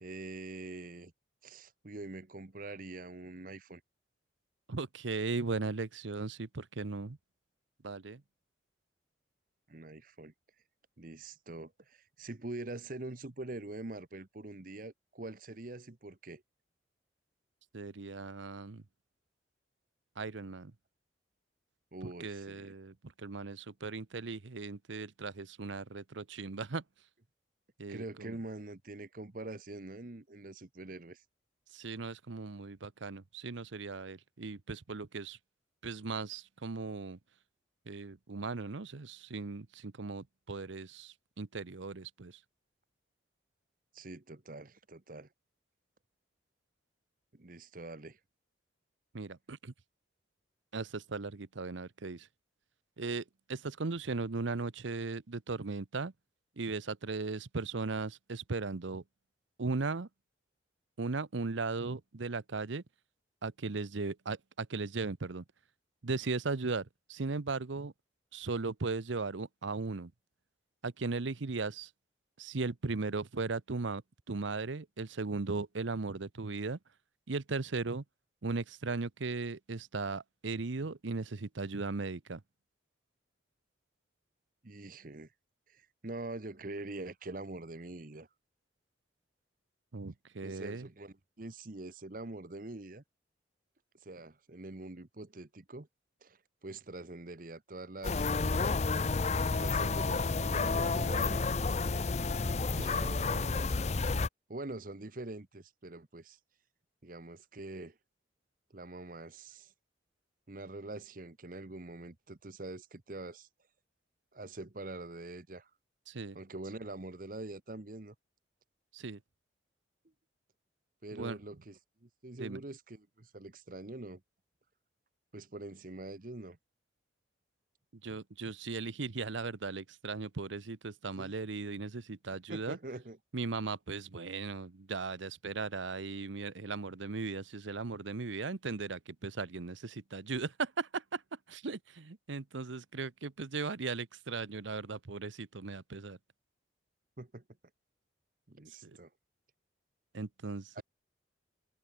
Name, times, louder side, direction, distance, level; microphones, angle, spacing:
voice 1, 0.0-1.1 1.4-3.8 9.7-10.3 11.0-16.4 21.9-22.7 27.9-31.2 43.9-45.3 47.3-48.2 84.6-85.3 85.7-88.3 90.4-93.0 94.0-95.9 96.2-98.4 99.5-101.6 102.7-103.7 104.5-106.4 107.0-108.0 108.7-109.7 110.5-113.5 114.3-115.7 116.3-118.1 121.0-124.2 125.3-126.6 131.2-131.3 132.5-133.2 147.2-147.4 148.5-149.1 150.7-150.8, right 2 dB, 45° right, 1.0 m, -44 dB
voice 2, 4.7-7.2 7.8-8.2 17.7-18.8 20.2-20.7 22.0-26.8 27.8-28.4 31.7-35.4 35.8-37.2 37.9-42.4 49.1-49.7 50.7-52.3 53.0-56.1 56.6-59.0 59.6-60.1 61.0-62.8 63.4-65.4 66.0-67.9 68.3-70.1 70.8-71.9 72.4-74.0 74.3-76.8 77.3-78.0 78.4-82.4 89.9-90.9 102.7-102.9 116.1-116.4 118.9-119.2 121.1-121.4 122.4-122.6 128.0-132.8 133.3-141.2 141.5-146.2 148.7-149.0 150.1-150.8, right 3 dB, 75° right, 0.8 m, -37 dB
sound 1, 98.0-104.3, left 4 dB, 35° left, 0.5 m, -30 dB
head